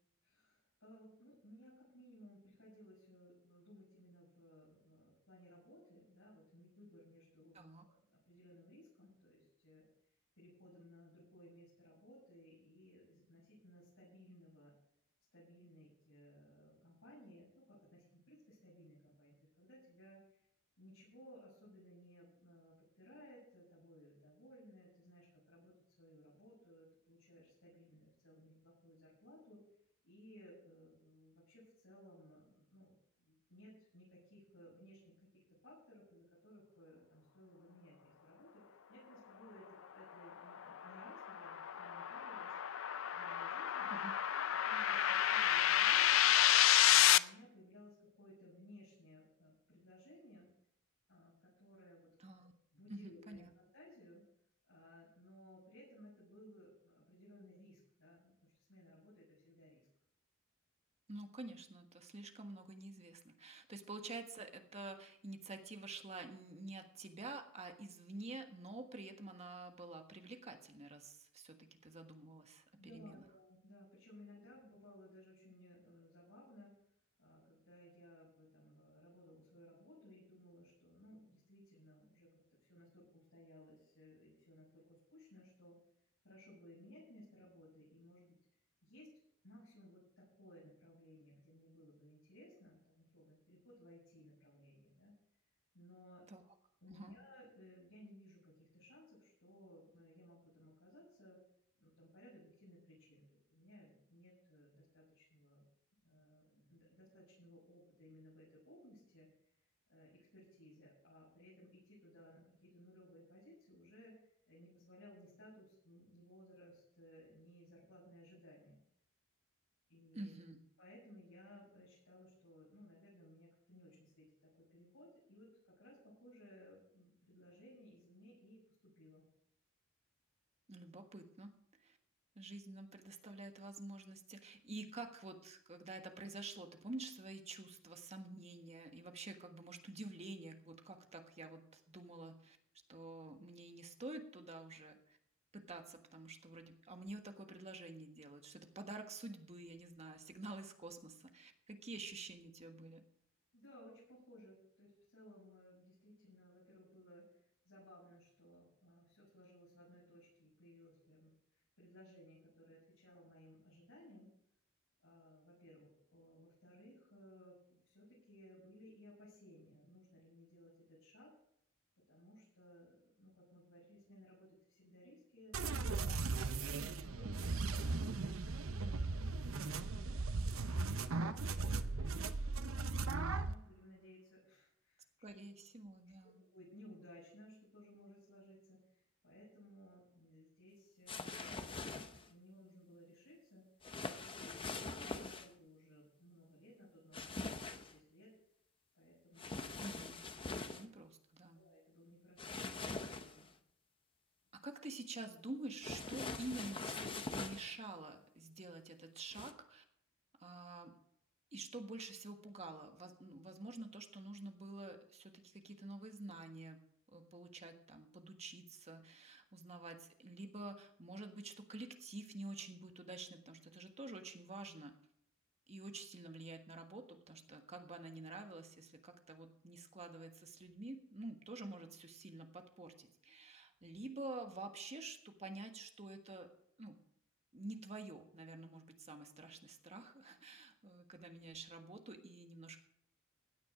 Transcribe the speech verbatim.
Э, ну, мне как минимум приходилось, э, думать именно в в в плане работы, да, вот ме выбор между Так. определенным риском, то есть, э, переходом на другое место работы и из относительно стабильного стабильной, э, компании. Ну, как относительно, в принципе, стабильной компании. То есть когда тебя ничего особенно не, э, подпирает, тобой довольны, ты знаешь, как работать свою работу, ты получаешь стабильную, в целом неплохую зарплату и, э, вообще в целом, ну, нет никаких, э, внешних каких-то факторов, из-за которых, э, там стоило бы менять место работы. Мне, в принципе, было это это не раз, наверно, как-то мне нравилось в моей жизни. Мгм. Потом я построила дела, а, у меня появлялось какое-то внешнее, э, предложение, а, которое вот как-то А, мгм, будило мою понятно. фантазию, а, но при этом это был, э, определенный риск, да, потому что смена работы- это всегда риск. Ну, конечно, это слишком много неизвестных. То есть, получается, эта инициатива шла н не от тебя, а извне, но при этом она была привлекательной, раз всё-таки ты задумывалась о Да, переменах. да, да. Причем иногда бывало даже очень, э, забавно, а, когда я в там, э, работала свою работу и думала, что, ну, действительно, уже как-то всё настолько устоялось, э, и всё настолько скучно, что хорошо бы менять место работы. И, может быть, есть максимум вот такое направление, где мне было бы интересно, там, условно, переход в IT-направление, да. Но Так, у меня, ага. э, я не вижу каких-то шансов, что, э, я могу там оказаться, ну, там, по ряду объективных причин. То есть у меня нет, э, достаточного, э, д достаточного опыта именно в этой области, э, экспертизы, а при этом идти туда на какие-то нулевые позиции уже, э, не позволял ни статус, н ни возраст, э, ни зарплатные ожидания. И Мгм. поэтому я, э, считала, что, ну, наверно, мне как-то не очень светит такой переход. И вот как раз похожее, м, предложение извне и поступило. Любопытно. Жизнь нам предоставляет возможности. И как вот, когда это произошло, ты помнишь свои чувства, сомнения и вообще, как бы, может, удивление? Вот как так? Я вот думала, что мне и не стоит туда уже пытаться, потому что вроде б а мне вот такое предложение делают, что это подарок судьбы, я не знаю, сигнал из космоса. Какие ощущения у тебя были? Да, очень похоже. То есть в целом, э, действительно, во-первых, было забавно, что, а, всё сложилось в одной точке и появилось прям предложение, которое отвечало моим ожиданиям, а, во-первых. А, во-вторых, э, всё-таки были и опасения, нужно ли мне делать этот шаг, потому что, ну, как мы говорили, смена работы- это всегда риски. Определенные риски, которые я оценила. Будем надеяться, Скорее всего, что да. это будет неудачно, что тоже может сложиться. Поэтому, м, здесь, э, мне нужно было решиться. Я изучала эту работу уже много лет, на тот момент мне двадцать шесть лет, поэтому Непросто, да. да, это был непростой выбор, конечно. А как ты сейчас думаешь, что именно всё-таки мешало сделать этот шаг? А, и что больше всего пугало? Воз ну, возможно, то, что нужно было всё-таки какие-то новые знания, э, получать, там, подучиться, узнавать. Либо, может быть, что коллектив не очень будет удачный, потому что это же тоже очень важно и очень сильно влияет на работу, потому что, как бы она ни нравилась, если как-то вот не складывается с людьми, ну, тоже может всё сильно подпортить. Либо вообще, что понять, что это, ну, не твоё. Наверно, может быть, самый страшный страх, э, когда меняешь работу и немножко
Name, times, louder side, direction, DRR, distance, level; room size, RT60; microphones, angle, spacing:
voice 1, 0.2-9.8 10.3-14.7 15.3-20.4 20.8-29.6 30.0-42.6 43.1-43.9 44.3-46.3 46.8-50.5 51.1-52.1 52.7-54.2 54.7-59.9 72.8-76.7 77.2-82.3 82.6-85.8 86.2-88.3 88.8-89.1 89.4-95.1 95.7-96.3 96.8-101.4 101.8-105.7 106.0-109.3 109.9-118.7 119.9-120.3 120.8-129.2 153.5-164.3 165.0-171.3 172.1-180.1 180.8-185.3 186.2-193.7 194.0-198.3 198.9-199.7 201.6-203.5, equal, 90° left, -7 dB, 7.3 m, -61 dB
sound 1, 40.3-47.2, left 12 dB, 70° left, 0.4 m, -30 dB
voice 2, 52.2-52.5 52.9-53.5 61.1-72.6 72.9-73.3 96.3-96.4 96.9-97.2 120.1-120.6 130.7-131.5 131.8-132.0 132.3-142.6 142.9-145.2 145.5-153.0 185.2-186.4 199.8-200.2 200.6-201.6 204.6-209.8 210.4-210.9 211.5-216.8 217.1-224.9 225.7-236.5 236.8-237.0 237.5-242.8, right 2 dB, 30° right, 5 dB, 1.5 m, -49 dB
sound 2, 175.5-183.5, right 3 dB, 80° right, 0.8 m, -38 dB
Jacket Handling, 191.1-192.3 193.8-195.5 197.1-197.9 199.4-200.8 202.4-203.5 205.8-207.7 209.3-209.5, left 3 dB, 25° left, 0.8 m, -44 dB
16.5 x 9.7 x 5.0 m, 0.70 s
head